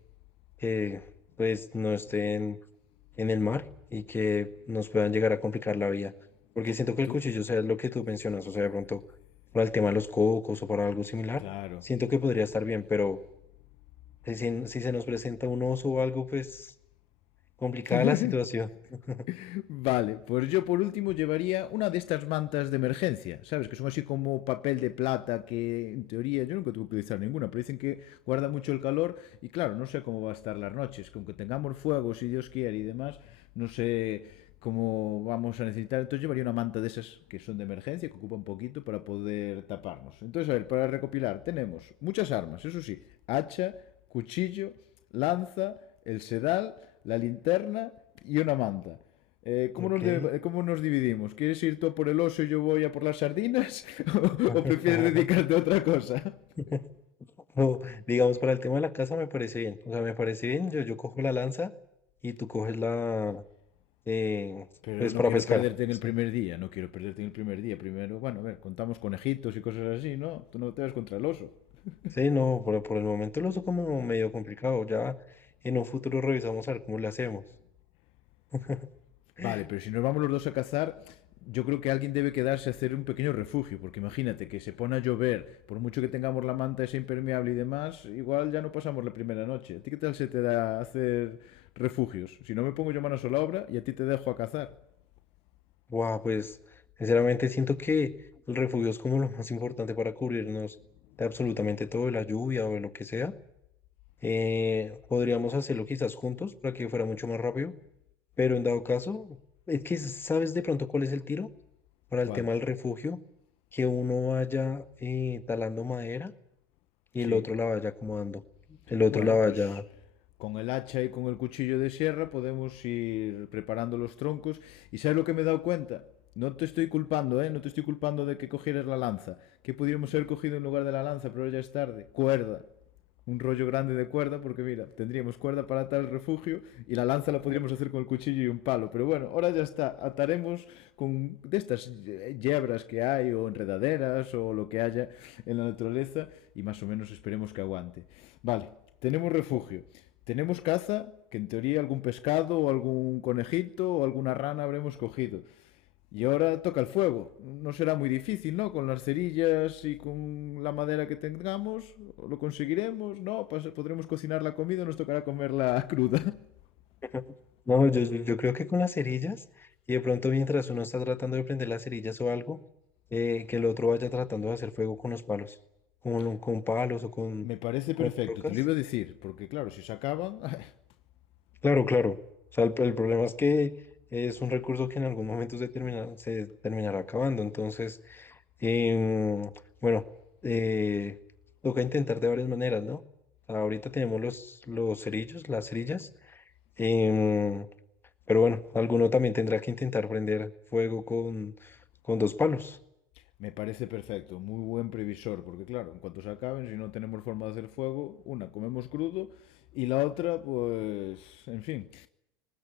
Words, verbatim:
que pues no estén en el mar y que nos puedan llegar a complicar la vida. Porque siento que el Tú, cuchillo, o sea, es lo que tú mencionas, o sea, de pronto para el tema de los cocos o para algo similar, claro. siento que podría estar bien, pero si, si si se nos presenta un oso o algo, pues complicada la situación. Vale, pues yo por último llevaría una de estas mantas de emergencia, ¿sabes? Que son así como papel de plata que en teoría yo nunca tuve que utilizar ninguna, pero dicen que guarda mucho el calor y claro, no sé cómo va a estar las noches, con que tengamos fuego si Dios quiere y demás, no sé cómo vamos a necesitar, entonces llevaría una manta de esas que son de emergencia, que ocupa un poquito para poder taparnos. Entonces, a ver, para recopilar, tenemos muchas armas, eso sí, hacha, cuchillo, lanza, el sedal, la linterna y una manta. Eh, ¿cómo, Ok. nos de- ¿Cómo nos dividimos? ¿Quieres ir tú por el oso y yo voy a por las sardinas? ¿O, o prefieres dedicarte a otra cosa? O, digamos, para el tema de la casa me parece bien. O sea, me parece bien. Yo, yo cojo la lanza y tú coges la, eh, Pero pues no para quiero pescar. perderte en el Sí. primer día, no quiero perderte en el primer día. Primero, bueno, a ver, contamos conejitos y cosas así, ¿no? Tú no te vas contra el oso. Sí, no, por, por el momento lo uso como medio complicado. Ya en un futuro revisamos a ver cómo le hacemos. Vale, pero si nos vamos los dos a cazar, yo creo que alguien debe quedarse a hacer un pequeño refugio, porque imagínate que se pone a llover, por mucho que tengamos la manta esa impermeable y demás, igual ya no pasamos la primera noche. ¿A ti qué tal se te da hacer refugios? Si no me pongo yo manos a la obra y a ti te dejo a cazar. Wow, pues sinceramente siento que el refugio es como lo más importante para cubrirnos de absolutamente todo, de la lluvia o de lo que sea. Eh, podríamos hacerlo quizás juntos para que fuera mucho más rápido, pero en dado caso, es que sabes de pronto cuál es el tiro para el tema ¿Cuál? del refugio, que uno vaya eh, talando madera y el otro Sí. la vaya acomodando, el otro la Bueno, pues vaya... con el hacha y con el cuchillo de sierra podemos ir preparando los troncos. ¿Y sabes lo que me he dado cuenta? No te estoy culpando, ¿eh? No te estoy culpando de que cogieras la lanza. ¿Qué pudiéramos haber cogido en lugar de la lanza? Pero ya es tarde. Cuerda. Un rollo grande de cuerda, porque mira, tendríamos cuerda para atar el refugio y la lanza la podríamos hacer con el cuchillo y un palo. Pero bueno, ahora ya está. Ataremos con de estas eh, yebras que hay, o enredaderas, o lo que haya en la naturaleza, y más o menos esperemos que aguante. Vale, tenemos refugio. Tenemos caza, que en teoría algún pescado o algún conejito o alguna rana habremos cogido. Y ahora toca el fuego. No será muy difícil, ¿no? Con las cerillas y con la madera que tengamos, lo conseguiremos, ¿no? Pas- Podremos cocinar la comida o nos tocará comerla cruda. No, yo, yo yo creo que con las cerillas y de pronto mientras uno está tratando de prender las cerillas o algo, eh, que el otro vaya tratando de hacer fuego con los palos, con, con palos o con, Me parece con perfecto, te lo iba rocas. a decir, porque claro, si se acaban, Claro, claro. O sea, el, el problema es que es un recurso que en algún momento se termina, se terminará acabando. Entonces, em, bueno, eh, toca intentar de varias maneras, ¿no? Ahorita tenemos los, los cerillos, las cerillas. em, pero bueno, alguno también tendrá que intentar prender fuego con, con dos palos. me parece perfecto, muy buen previsor, porque claro, en cuanto se acaben, si no tenemos forma de hacer fuego, una comemos crudo y la otra, pues, en fin.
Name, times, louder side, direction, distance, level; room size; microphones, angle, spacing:
voice 1, 0.6-1.0 1.4-2.6 3.2-6.1 6.5-9.0 9.5-11.4 11.8-13.2 14.2-16.7 17.6-19.3 49.8-50.3 54.6-55.3 56.6-56.8 57.5-61.7 62.2-63.4 64.1-64.7 65.0-65.6 72.1-75.2 75.6-77.4 78.5-78.9 79.4-79.6 95.9-96.6 97.0-98.1 98.5-100.7 101.2-103.3 104.2-107.7 108.4-109.4 109.7-111.5 112.1-113.2 113.7-116.3 117.1-118.4 118.7-119.8 137.5-137.6 167.1-167.2 167.7-169.4 169.9-172.6 173.1-175.5 176.0-177.5 178.0-178.5 181.6-182.2 182.5-183.7 184.1-188.3 188.6-189.5 189.8-190.0 190.4-191.2 191.6-193.0 193.5-196.4 196.8-197.7 198.3-201.8 202.1-202.8, left 4 dB, 20° left, 1.7 m, -29 dB
voice 2, 11.4-11.8 17.8-18.3 19.3-43.0 43.3-43.8 44.1-44.8 45.1-45.8 46.1-46.8 47.0-48.0 48.2-49.0 49.4-56.4 64.8-71.5 71.8-72.2 79.4-81.2 81.5-94.7 112.3-112.4 117.3-117.4 119.1-119.6 120.4-126.1 126.4-132.7 133.3-148.7 149.0-149.8 150.3-155.5 156.1-166.4 177.4-180.7 203.4-209.3 209.7-212.1, left 18 dB, 55° left, 1.0 m, -30 dB
23.5 x 19.5 x 8.4 m
hypercardioid pair, 85°, 11 cm